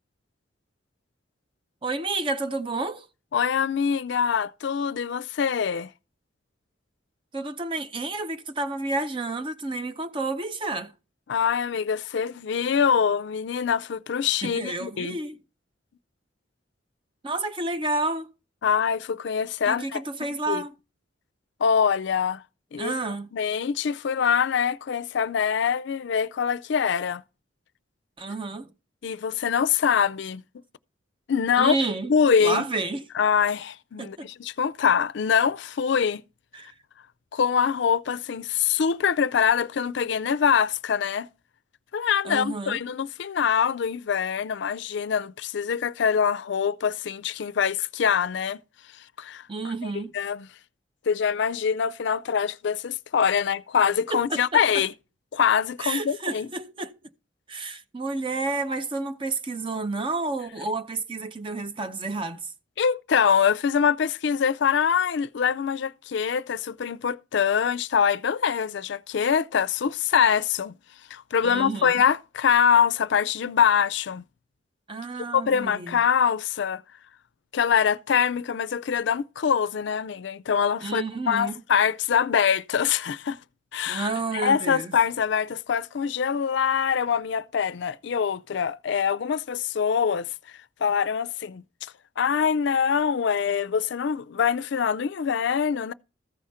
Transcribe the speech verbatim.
Oi, amiga, tudo bom? Oi, amiga, tudo e você? Tudo também. Hein, eu vi que tu tava viajando, tu nem me contou, bicha. Ai, amiga, você viu? Menina, fui pro Eu Chile. vi. Nossa, que legal. Ai, fui conhecer E o a que que tu fez lá? neve. Olha, Ah, inicialmente fui lá, né, conhecer a neve, ver qual é que era. aham. E você não sabe. Não Hum, lá fui. vem. Ai, deixa eu te contar. Não fui com a roupa assim super preparada, porque eu não peguei nevasca, né? Ah, não, tô Aham. indo no final do inverno, imagina, não precisa ir com aquela roupa assim de quem vai esquiar, né? Uhum. É, você já imagina o final trágico dessa história, né? Quase congelei. Quase congelei. Mulher, mas tu não pesquisou, não? Ou, ou a pesquisa que deu resultados errados? Então, eu fiz uma pesquisa e falaram, ah, leva uma jaqueta, é super importante, tal. Aí, beleza, jaqueta, sucesso. O problema foi Uhum. a calça, a parte de baixo. Eu comprei uma Ave. calça que ela era térmica, mas eu queria dar um close, né, amiga? Então ela foi com as Uhum. partes abertas. Oh, meu Essas Deus. partes abertas quase congelaram a minha perna. E outra, é, algumas pessoas falaram assim: ai, não, é, você não vai no final do inverno, né?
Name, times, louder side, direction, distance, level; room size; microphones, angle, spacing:
voice 1, 1.8-3.1 7.3-10.9 14.4-15.4 17.2-18.3 19.7-20.7 22.8-23.3 28.2-28.7 31.6-32.1 32.4-33.1 34.0-34.3 36.5-36.7 42.2-42.8 49.5-50.1 54.1-54.8 55.8-56.9 57.5-62.5 71.4-72.0 74.9-76.0 80.8-81.6 83.9-84.9, right 3 dB, 25° right, 0.7 m, -30 dB
voice 2, 3.3-5.9 11.3-15.2 18.6-20.6 21.6-22.4 22.7-22.9 23.3-27.2 29.0-30.4 31.3-31.8 32.1-32.7 33.1-36.2 37.3-41.3 41.9-48.6 49.2-49.7 50.1-50.5 51.1-54.9 55.3-56.5 62.8-70.7 71.1-74.2 75.3-76.8 77.5-83.4 83.7-84.1 84.3-90.3 90.8-95.9, left 7 dB, 65° left, 0.4 m, -24 dB
14.5 x 4.9 x 4.3 m
head